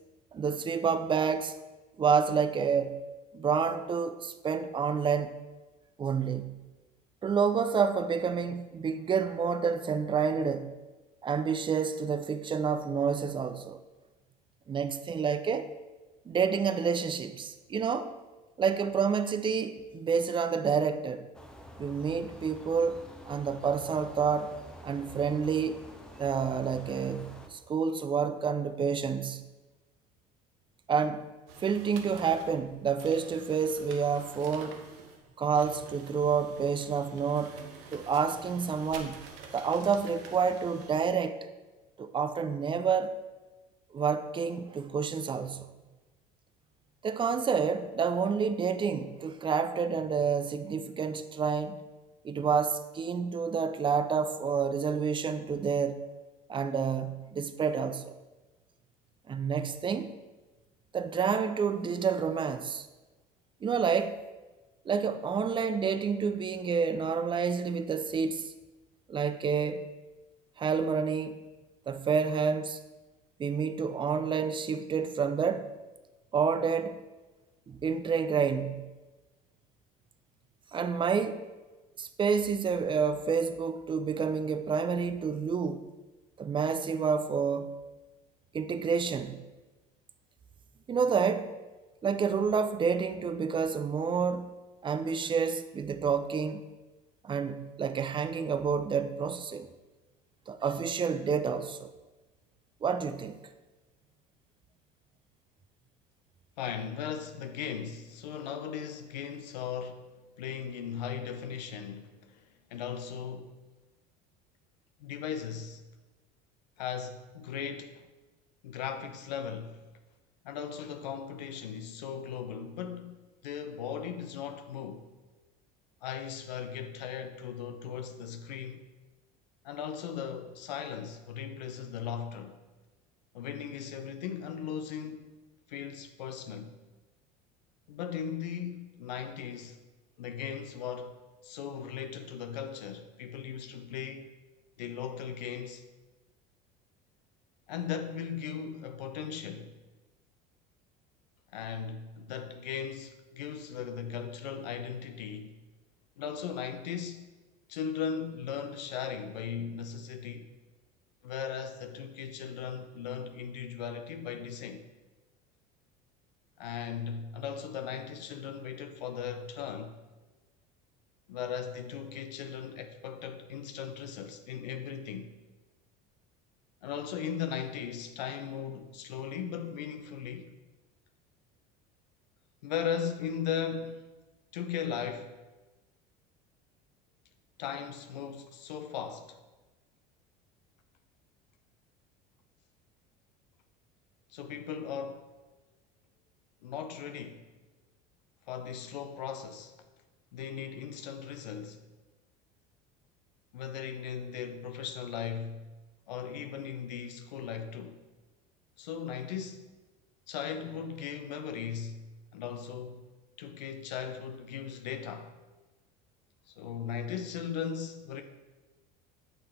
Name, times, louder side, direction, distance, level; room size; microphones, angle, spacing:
voice 1, 0.3-1.6 2.0-3.0 3.3-5.4 6.0-6.6 7.2-10.8 11.2-13.8 14.7-15.7 16.3-18.2 18.6-21.3 21.8-24.5 24.8-25.8 26.2-29.5 30.9-31.3 31.6-34.8 35.4-37.6 37.9-39.2 39.5-41.4 42.0-43.2 43.9-45.7 47.0-51.8 52.2-56.0 56.5-58.2 59.3-60.1 60.9-62.9 63.6-64.2 64.9-68.6 69.1-69.8 70.6-71.4 71.9-72.8 73.4-75.7 76.3-77.0 77.7-78.9 80.7-81.4 82.0-85.8 86.4-87.7 88.5-89.4 90.9-91.5 92.0-94.5 94.8-96.7 97.2-99.7 100.5-101.9 102.8-103.4, right 6 dB, 25° right, 0.4 m, -29 dB
sound 1, 21.3-27.5, equal, 5° left, 0.7 m, -49 dB
sound 2, 31.5-41.0, right 5 dB, 65° right, 0.8 m, -49 dB
voice 2, 106.6-112.4 112.7-113.5 115.0-115.8 116.8-118.1 118.6-119.8 120.4-123.2 123.4-125.1 126.0-128.8 129.6-132.6 133.3-135.3 135.7-136.8 137.9-139.8 140.2-141.2 141.4-144.3 144.8-145.8 147.7-149.7 151.5-155.6 156.2-157.2 157.7-160.5 161.2-164.8 166.6-170.0 171.3-175.3 176.8-180.5 182.6-184.0 184.5-185.4 187.6-189.4 194.3-195.3 196.6-197.5 198.5-199.7 200.3-201.8 203.5-205.6 206.1-208.0 208.8-209.6 210.3-212.0 212.3-213.1 213.4-215.3 216.5-218.2, left 8 dB, 80° left, 0.5 m, -38 dB
6.4 x 3.8 x 4.2 m
hypercardioid pair, 75°, 21 cm